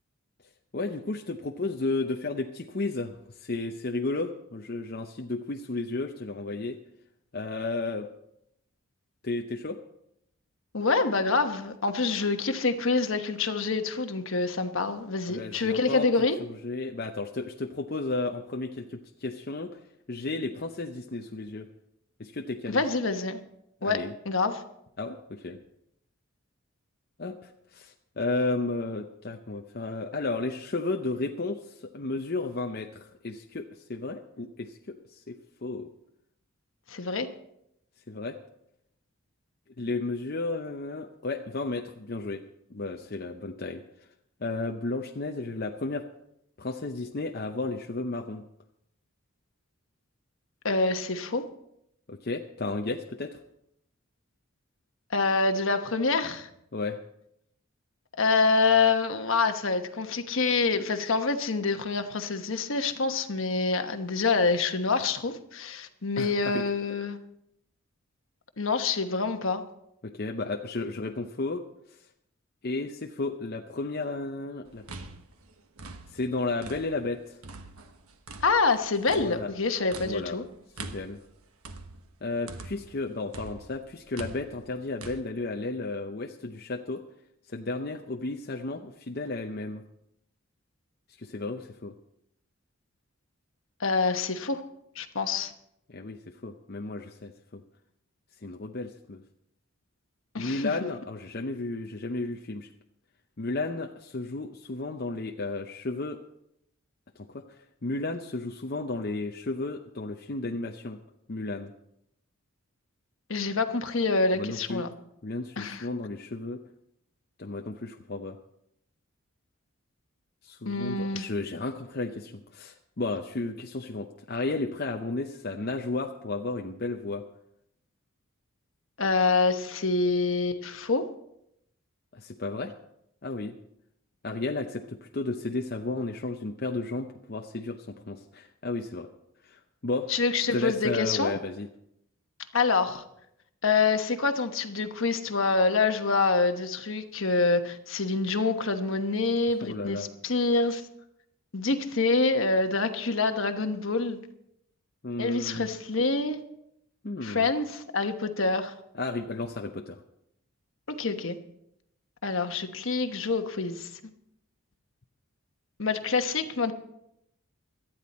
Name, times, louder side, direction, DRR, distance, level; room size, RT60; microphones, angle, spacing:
voice 1, 0.7-6.8 7.3-8.1 9.2-9.8 15.3-16.1 16.4-19.8 20.1-21.7 22.2-22.8 23.8-24.1 25.0-25.6 27.2-35.9 38.1-38.4 39.8-42.4 42.7-43.8 44.4-46.0 46.6-48.4 52.1-53.4 56.7-57.0 66.2-66.6 70.0-71.6 72.6-74.8 76.1-77.4 79.1-79.5 80.0-80.4 80.8-81.2 82.2-87.0 87.5-89.8 91.2-91.9 95.9-97.6 98.4-99.2 100.4-102.7 103.4-106.2 107.2-111.0 111.3-111.7 114.3-114.9 115.2-116.6 117.4-118.4 120.4-127.2 132.1-132.7 133.2-133.5 134.2-139.1 139.4-140.1 140.5-141.7 149.6-150.1 155.0-155.6 157.0-157.5 158.9-160.0, left 3 dB, 45° left, 3 dB, 0.7 m, -33 dB
voice 2, 10.7-16.4 22.7-23.4 23.8-24.0 24.2-24.6 36.9-37.3 50.6-51.4 55.1-56.5 58.2-67.2 68.6-69.6 78.4-80.4 93.8-94.6 95.0-95.5 100.3-100.7 113.3-114.9 115.6-115.9 120.6-121.3 129.0-131.1 140.1-141.3 142.5-143.0 143.6-150.8 151.5-154.2 155.2-156.4 157.2-158.7 161.0-161.4 162.2-163.9 165.8-166.7, left 4 dB, 65° left, 7 dB, 1.2 m, -26 dB
sound 1, 74.7-77.1 77.4-83.0 83.3-85.2, right 3 dB, 90° right, 1.3 m, -44 dB
18.0 x 12.0 x 4.2 m, 0.77 s
head